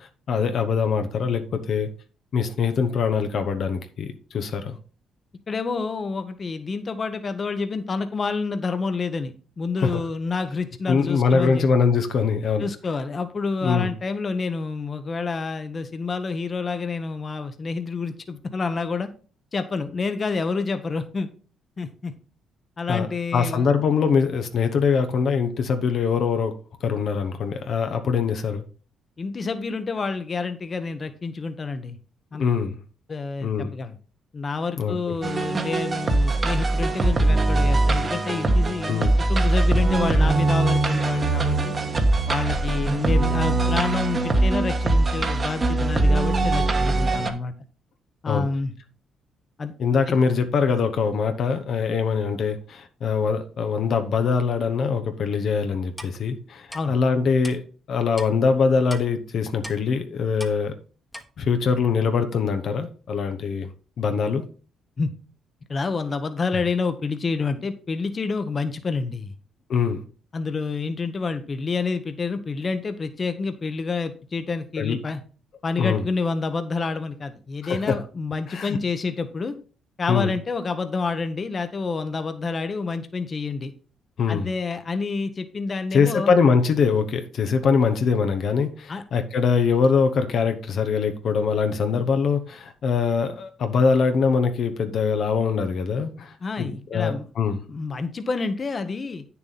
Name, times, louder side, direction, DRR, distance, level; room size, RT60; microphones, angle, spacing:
voice 1, 0.0-1.9 2.3-4.8 9.8-10.0 10.9-12.6 13.6-13.9 22.9-23.1 23.3-26.5 26.8-28.6 32.4-32.7 33.4-33.7 34.8-35.1 38.9-39.1 48.3-48.5 49.8-60.7 61.4-63.7 64.0-64.4 69.7-70.0 74.8-75.0 75.8-76.0 77.6-78.0 78.5-78.8 80.1-80.3 84.2-84.5 85.9-97.6, left 5 dB, 60° left, 7 dB, 1.0 m, -23 dB
voice 2, 5.5-11.7 12.6-19.1 19.5-21.3 21.8-22.1 22.8-23.7 29.2-32.0 32.3-32.4 33.1-33.9 34.3-41.7 42.3-47.5 48.2-48.7 49.6-49.7 50.1-50.2 56.7-56.9 65.0-65.1 65.7-69.3 70.3-75.2 75.6-79.5 80.0-83.7 84.3-86.3 88.9-89.0 96.4-97.3 97.7-99.2, left 4 dB, 35° left, 9 dB, 1.1 m, -28 dB
sound 1, 35.2-47.3, right 2 dB, 35° right, 1.4 m, -21 dB
Clock, 56.0-56.1 56.7-56.8 57.4-57.6 58.2-58.3 58.9-59.0 59.6-59.8 60.4-60.6 61.1-61.2, equal, 5° left, 1.2 m, -37 dB
9.0 x 7.0 x 4.1 m, 0.39 s
cardioid pair, 90°, 0 cm